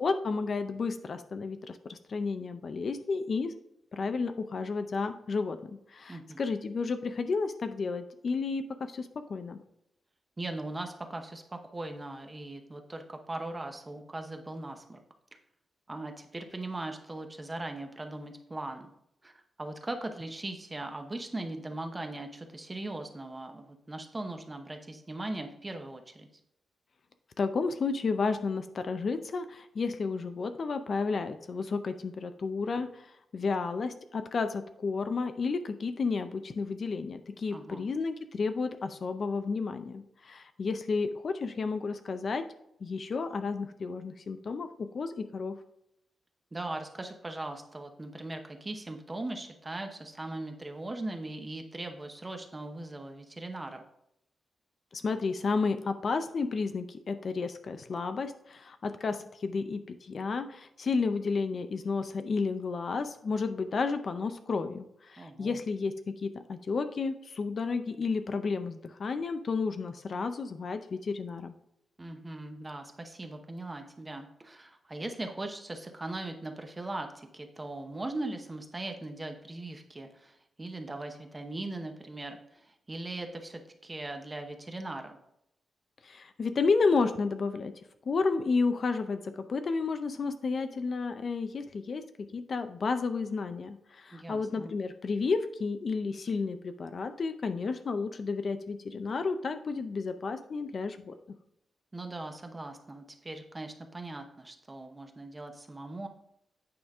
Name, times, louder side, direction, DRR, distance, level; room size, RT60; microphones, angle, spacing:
voice 1, 0.0-3.5 3.9-8.6 8.9-9.6 27.4-42.4 42.8-45.6 54.9-65.9 66.2-71.5 86.0-87.7 88.1-92.0 92.3-101.1, left 4 dB, 45° left, 9 dB, 0.5 m, -32 dB
voice 2, 6.1-6.4 10.4-15.0 15.9-18.9 19.2-19.3 19.6-26.3 37.5-37.9 46.5-53.8 65.2-65.6 72.0-85.2 94.1-94.7 101.9-106.1, right 2 dB, 20° right, 5 dB, 0.8 m, -39 dB
8.7 x 5.1 x 3.5 m, 0.77 s
wide cardioid pair, 145°, 0 cm